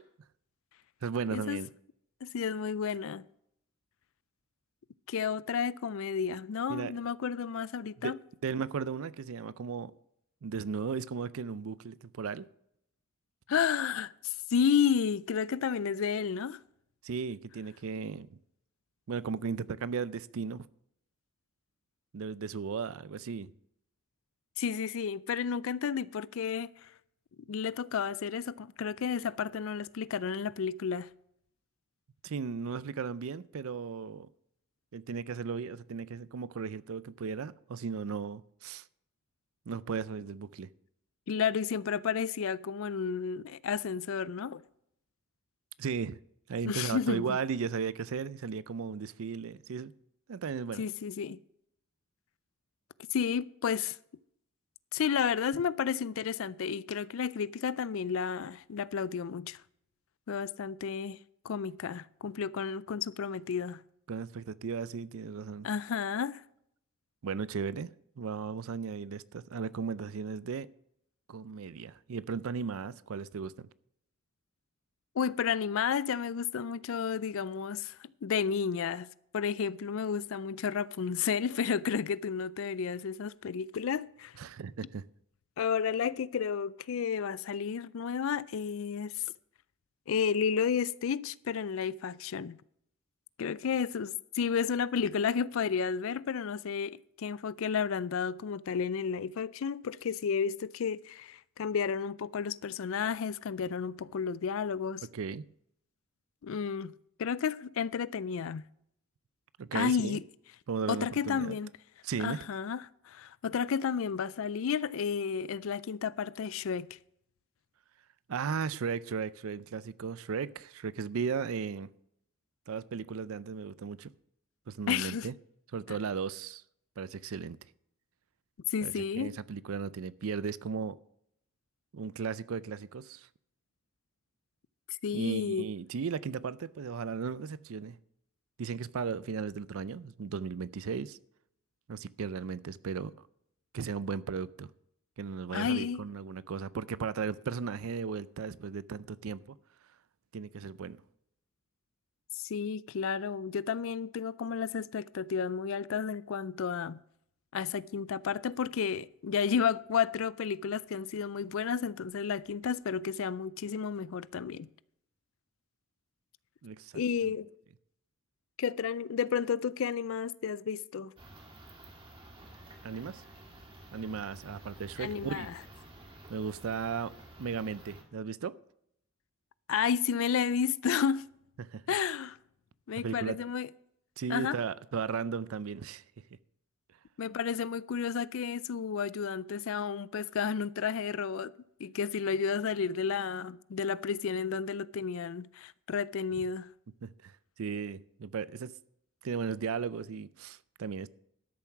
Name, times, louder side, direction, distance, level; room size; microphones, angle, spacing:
voice 1, 1.0-1.7 6.7-6.9 8.0-8.2 8.4-9.9 10.4-12.5 17.0-18.4 19.1-20.7 22.1-23.5 32.2-34.3 34.9-38.8 39.7-40.7 45.8-46.2 46.5-49.9 50.3-50.8 64.1-65.7 67.2-67.9 68.2-70.7 71.3-73.7 84.4-85.0 105.1-105.4 109.6-110.2 110.7-111.6 112.0-112.4 118.3-121.9 122.7-124.1 124.7-125.3 125.7-126.6 127.0-127.6 128.8-131.0 131.9-133.3 135.1-138.0 138.6-141.2 141.9-143.1 143.7-144.7 145.2-149.6 150.3-151.0 166.6-166.9 167.2-167.3 172.8-173.2 173.9-175.5 176.3-178.6 181.6-181.8 183.0-183.4 184.2-186.0 197.0-197.3 197.6-198.7 199.2-201.1, right 6 dB, 75° right, 0.4 m, -36 dB
voice 2, 2.2-3.2 5.1-8.2 13.5-16.6 24.6-26.7 27.5-31.1 41.3-44.6 46.6-47.4 50.8-51.4 53.1-54.0 54.9-59.6 60.3-61.2 61.4-63.8 65.6-66.4 75.2-79.1 79.3-84.3 85.6-89.2 90.1-92.6 93.4-105.1 106.4-106.9 107.2-108.6 109.7-110.2 110.9-111.7 112.2-116.9 124.9-125.3 128.7-129.4 134.9-135.7 145.5-146.0 152.4-157.0 157.5-164.7 166.9-167.5 168.6-171.1 175.0-175.6 179.7-181.3 181.9-182.4 182.9-183.7 184.3-184.6 187.2-191.5 191.8-196.7, left 7 dB, 65° left, 0.4 m, -32 dB
sound 1, 171.2-178.0, right 1 dB, 25° right, 1.9 m, -51 dB
12.5 x 7.2 x 5.8 m
head